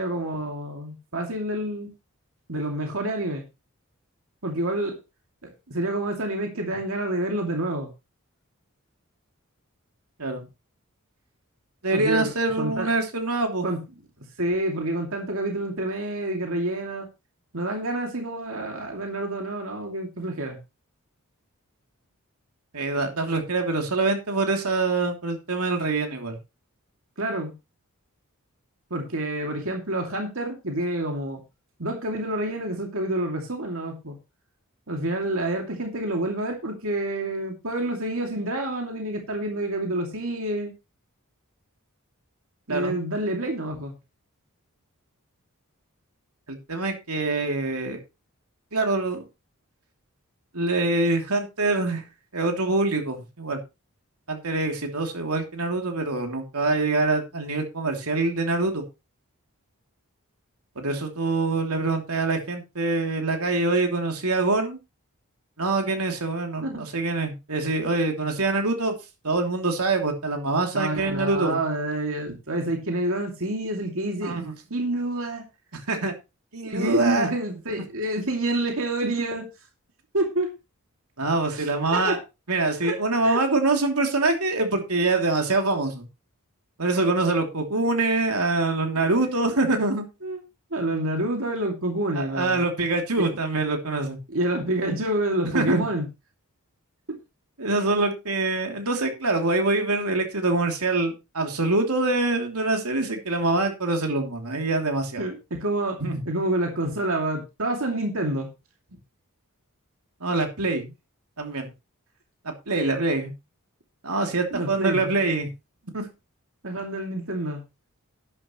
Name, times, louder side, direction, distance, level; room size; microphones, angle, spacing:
voice 1, 0.0-1.9 2.5-3.4 4.4-5.0 5.4-7.9 11.9-12.3 12.6-12.9 13.6-13.8 14.4-17.1 17.5-20.6 27.2-27.5 28.9-31.4 31.8-34.2 34.9-40.7 42.7-43.9 66.6-66.9 70.7-75.5 76.6-79.5 80.1-80.5 81.5-82.2 82.8-83.4 89.6-89.7 90.2-90.4 90.7-92.7 93.2-93.3 94.3-96.1 105.2-108.5 112.7-112.8 114.5-115.2 116.6-117.6, right 1 dB, 65° right, 2.6 m, -28 dB
voice 2, 11.8-13.6 22.7-26.4 42.7-42.9 46.5-48.0 48.7-49.2 50.5-52.0 52.3-53.6 54.3-58.8 60.8-64.8 65.6-68.9 69.2-71.6 74.2-74.5 75.7-76.1 76.5-77.3 81.2-82.2 82.5-86.1 86.8-90.1 92.1-94.2 95.4-95.9 97.6-105.2 106.0-106.2 110.2-110.9 111.4-111.7 112.4-113.3 114.0-115.5 115.9-116.1, right 2 dB, 85° right, 3.0 m, -25 dB
12.0 x 10.5 x 3.1 m
head